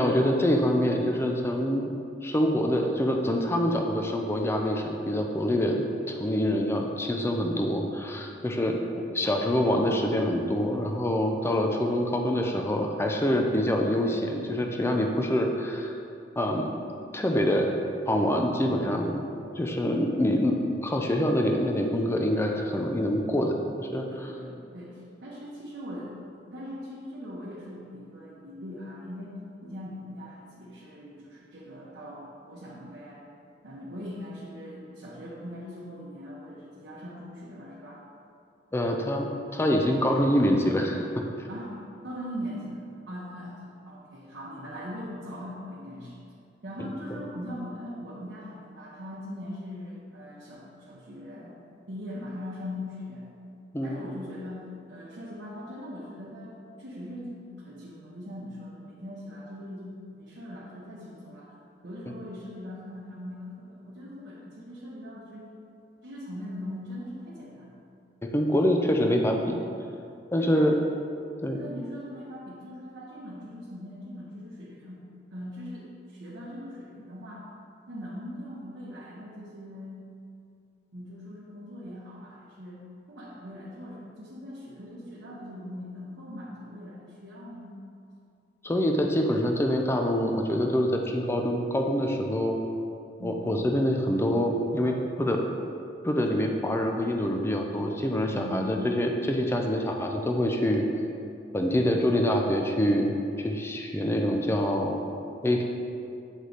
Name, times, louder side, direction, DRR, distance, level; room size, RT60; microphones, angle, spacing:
voice 1, 0.0-1.9 2.2-8.8 9.1-16.0 16.4-16.7 17.1-17.7 18.1-19.2 19.6-24.0 38.7-41.2 46.8-47.2 53.7-54.0 68.2-69.6 70.3-70.8 71.4-71.6 88.6-92.6 93.2-95.4 96.0-100.8 101.5-105.0 105.4-105.6, equal, 15° left, 2 dB, 0.4 m, -25 dB
voice 2, 8.4-9.0 24.1-26.2 26.5-29.3 29.6-33.2 33.6-38.0 41.5-41.8 42.0-46.2 46.6-51.6 51.9-53.3 53.8-54.6 54.9-61.5 61.8-65.6 66.0-67.8 70.4-70.8 71.5-75.0 75.3-77.5 77.9-80.0 80.9-82.8 83.1-87.8 93.2-93.5 98.3-98.9, equal, 65° right, -7 dB, 0.9 m, -41 dB
8.1 x 3.2 x 4.0 m, 2.5 s
head